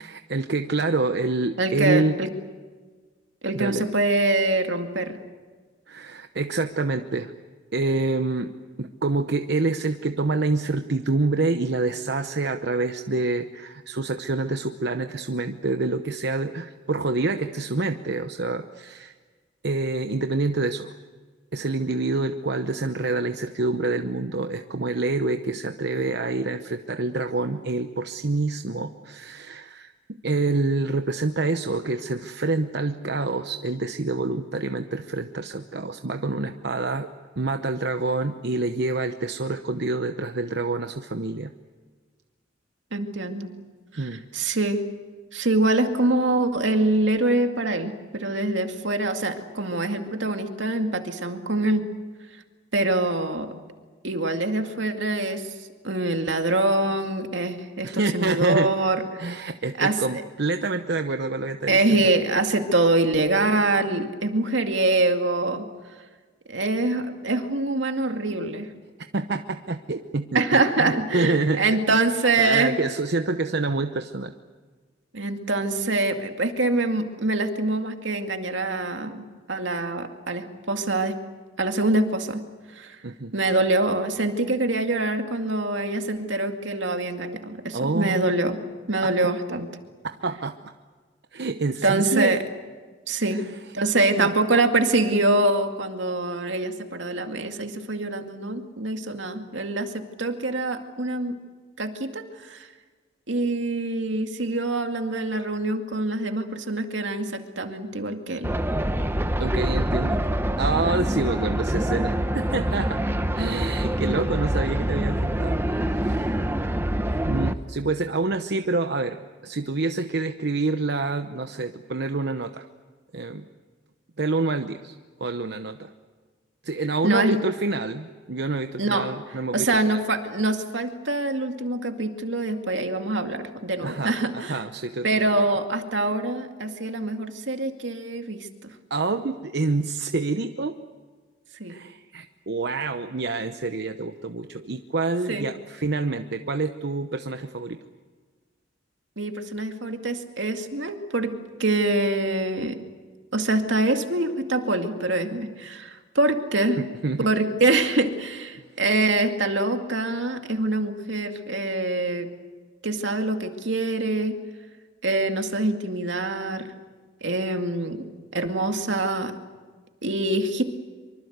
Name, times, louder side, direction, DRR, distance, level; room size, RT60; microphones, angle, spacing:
voice 1, 0.0-2.2 3.5-3.8 5.9-7.3 7.7-8.5 8.8-19.1 19.6-20.9 21.5-37.1 37.4-41.5 43.9-44.2 57.8-58.7 59.2-62.0 69.1-70.6 70.9-72.0 72.4-74.3 83.0-83.3 87.7-88.3 89.0-89.3 90.0-90.7 91.3-92.3 93.3-93.4 94.2-94.3 109.4-110.2 110.6-113.0 113.3-116.4 117.1-122.7 123.1-123.4 124.2-124.9 125.2-125.9 126.6-129.7 133.8-135.1 135.3-135.4 138.9-140.8 141.7-147.8 156.8-157.3, right 3 dB, 65° right, 8 dB, 0.9 m, -27 dB
voice 2, 1.6-2.3 3.4-5.2 42.9-43.5 43.9-44.8 45.3-51.9 52.7-53.5 54.0-55.5 55.8-59.2 59.8-60.0 61.7-65.7 66.5-68.7 70.3-72.8 75.1-81.2 81.6-82.4 82.7-83.0 83.3-88.6 88.9-89.7 91.8-92.4 93.1-93.4 93.7-101.4 101.8-102.7 103.3-108.5 127.0-127.4 128.8-134.6 135.0-138.7 141.6-141.8 145.3-145.5 149.2-152.8 153.3-156.8 157.2-162.3 162.8-164.4 165.0-166.7 167.2-169.3 170.0-170.6, right 2 dB, 80° right, 5 dB, 2.3 m, -24 dB
sound 1, 108.4-117.5, right 1 dB, 15° right, 1.0 m, -25 dB
25.0 x 24.5 x 8.1 m, 1.4 s
head